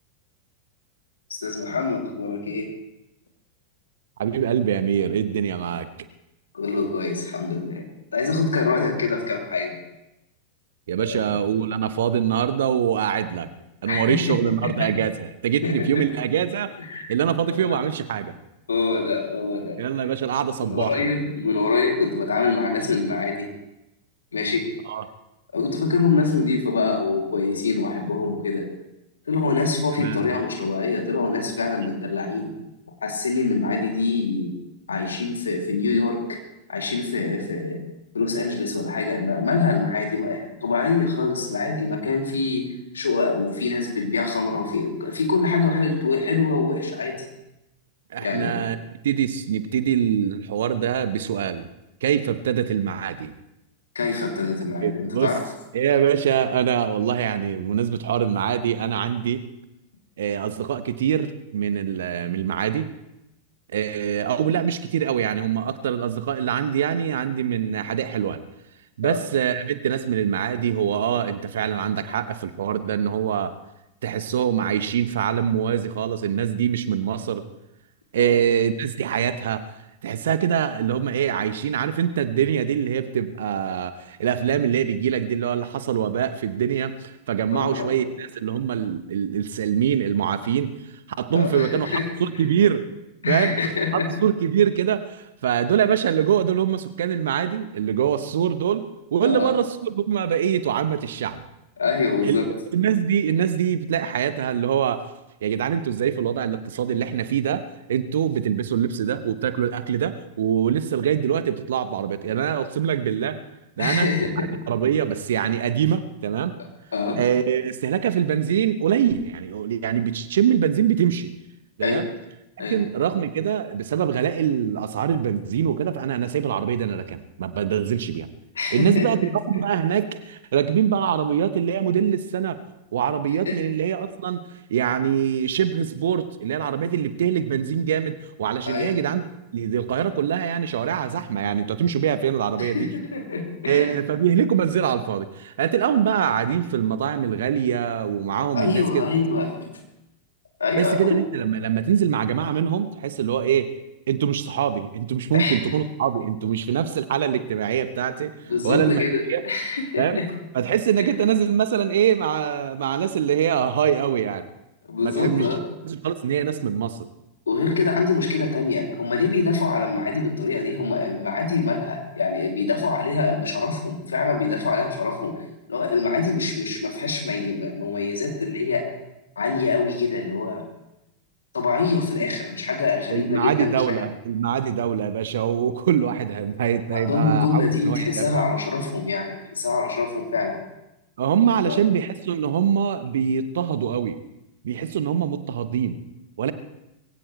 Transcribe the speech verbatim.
استاذ محمد، اخبارك ايه؟ حبيب قلبي يا امير، ايه الدنيا معاك؟ كله كويس الحمد لله. كنت عايز اخد كام رايك كده في كام حاجه. يا باشا قول، انا فاضي النهارده وقاعد لك. انا موريش شغل النهارده، اجازه. انت جيت لي في يوم الاجازه اللي انا فاضي فيه وما بعملش حاجه. اه لا هو ده. يلا يا باشا، القعده من صباحي. قريب من قريب كنت بتعامل مع ناس من المعادي. ماشي. اه. كنت فاكرهم ناس نضيفه بقى وكويسين واحبهم وكده. طلعوا ناس فاضي تمام. بطريقه مش طبيعيه، طلعوا ناس فعلا متدلعين. حسيت ان المعادي دي عايشين في في نيويورك، عايشين في في في لوس انجلوس ولا حاجه. لا، مالها المعادي؟ طبيعي خالص. العادي مكان فيه شقق وفي ناس بتبيع خمره وفي في كل حاجه حلوه حلوه ووحشه عادي. كمل. احنا نبتدي نبتدي الحوار ده بسؤال: كيف ابتدت المعادي؟ كيف ابتدت المعادي؟ انت بص تعرف؟ ايه يا باشا، انا والله يعني بمناسبه حوار المعادي، انا عندي آه، اصدقاء كتير من ال- من المعادي. آه، او لا، مش كتير قوي يعني، هم اكتر الاصدقاء اللي عندي يعني عندي من حدائق حلوان. بس اه. آه، بنت ناس من المعادي. هو اه انت فعلا عندك حق في الحوار ده، ان هو تحسهم عايشين في عالم موازي خالص. الناس دي مش من مصر. آه، الناس دي حياتها تحسها كده، اللي هم ايه، عايشين. عارف انت الدنيا دي اللي هي بتبقى الافلام اللي هي بتجي لك دي، اللي هو اللي حصل وباء في الدنيا، فجمعوا اه. شويه ناس اللي هم ال- ال- السالمين المعافين، حطوهم في مكان وحط سور كبير. فاهم؟ حط سور كبير كده. فدول يا باشا اللي جوه دول هم سكان المعادي اللي جوه السور دول، واللي بره اه. السور هم بقيه وعامه الشعب. ايوه بالظبط. الناس دي الناس دي بتلاقي حياتها اللي هو، يا جدعان انتوا ازاي في الوضع الاقتصادي اللي احنا فيه ده انتوا بتلبسوا اللبس ده وبتاكلوا الاكل ده ولسه لغايه دلوقتي بتطلعوا بعربيات؟ يعني انا اقسم لك بالله، ده انا عندي عربيه بس يعني قديمه تمام. اه. آه، استهلاكها في البنزين قليل، يعني يعني بتشم البنزين بتمشي. تمام. ايوه لكن ايوه. رغم كده، بسبب غلاء الاسعار البنزين وكده، فانا انا سايب العربيه دي، انا راكنها ما بنزلش بيها. الناس بقى بتروحوا بقى هناك راكبين بقى عربيات اللي هي موديل السنه، وعربيات من اللي هي اصلا يعني شبه سبورت، اللي هي العربيات اللي بتهلك بنزين جامد. وعلشان ايه يا ايوه. جدعان؟ دي القاهره كلها يعني شوارعها زحمه، يعني انتوا هتمشوا بيها فين العربيه دي؟ آه، فبيهلكوا بنزين على الفاضي. هتلاقيهم بقى قاعدين في المطاعم الغاليه ومعاهم الناس كده. ايوه ايوه. تحس كده ان ايوه. انت لما لما تنزل مع جماعه منهم، تحس اللي هو ايه، انتوا مش صحابي، انتوا مش ممكن تكونوا صحابي، انتوا مش في نفس الحاله الاجتماعيه بتاعتي ولا بالظبط كده. الماديه. فاهم؟ فتحس انك انت نازل مثلا ايه مع مع ناس اللي هي هاي قوي يعني. ما بالظبط تحبش اه. خالص ان هي ناس من مصر. وغير كده عندي مشكلة تانية، هما ليه بيدافعوا على المعادي بالطريقة دي؟ هما المعادي مالها؟ يعني بيدافعوا عليها بشرفهم، فعلا بيدافعوا عليها بشرفهم. لو المعادي مش مش ما فيهاش مي- مميزات اللي هي عالية أوي كده، اللي هو طبيعية في الآخر، مش حاجة غريبة المعادي جدا، فاهم؟ دوله، المعادي دوله يا باشا، وكل واحد هي- عندهم هيبقى الجملة حاول ان دي هو تحسها يدافع. على شرفهم، يعني تحسها على شرفهم فعلا. هم علشان ف- بيحسوا ان هم بيضطهدوا قوي، بيحسوا ان هم مضطهدين، ولكن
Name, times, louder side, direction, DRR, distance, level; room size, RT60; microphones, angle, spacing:
voice 1, 1.3-2.7 6.5-9.8 11.0-11.3 13.9-14.9 15.6-16.0 16.8-17.1 17.5-17.9 18.7-19.8 20.6-23.5 24.3-24.7 25.5-28.7 29.3-32.5 33.0-34.5 34.9-36.4 36.7-37.8 38.1-47.3 48.2-48.7 53.9-55.4 69.0-69.2 78.2-78.3 87.5-88.0 91.3-92.1 93.2-94.1 99.2-99.5 101.8-102.5 113.8-114.5 116.9-117.2 121.8-122.1 122.6-122.8 128.5-129.2 133.5-133.6 138.7-139.0 142.6-143.9 148.5-149.7 150.6-151.2 155.3-155.8 158.5-160.3 161.0-161.1 164.9-165.6 167.5-178.9 179.4-180.7 181.5-184.0 186.9-190.6 191.6-191.8, left 4 dB, 70° left, 1 dB, 2.9 m, -24 dB
voice 2, 4.2-5.9 10.9-13.5 13.8-18.3 19.8-21.1 24.9-25.0 30.0-30.3 48.1-48.8 49.0-51.7 52.0-53.3 54.8-55.3 55.7-59.4 60.2-62.9 63.7-68.4 69.0-73.5 74.0-77.5 78.1-79.7 80.0-90.7 91.2-92.8 93.3-93.6 94.2-101.4 102.2-102.4 102.7-105.1 105.4-113.4 113.8-114.1 114.7-116.5 117.2-121.3 121.8-122.1 122.7-128.3 128.7-132.6 132.9-139.2 139.5-142.9 143.7-149.0 150.8-153.7 154.1-158.3 158.6-159.4 160.0-160.2 160.5-164.5 165.0-165.5 165.8-167.1 183.1-188.4 191.2-194.2 194.6-196.0 196.4-196.5, right 9 dB, 60° right, 13 dB, 1.0 m, -23 dB
21.5 x 16.5 x 3.3 m, 0.89 s
figure-of-eight pair, 90°, 0 cm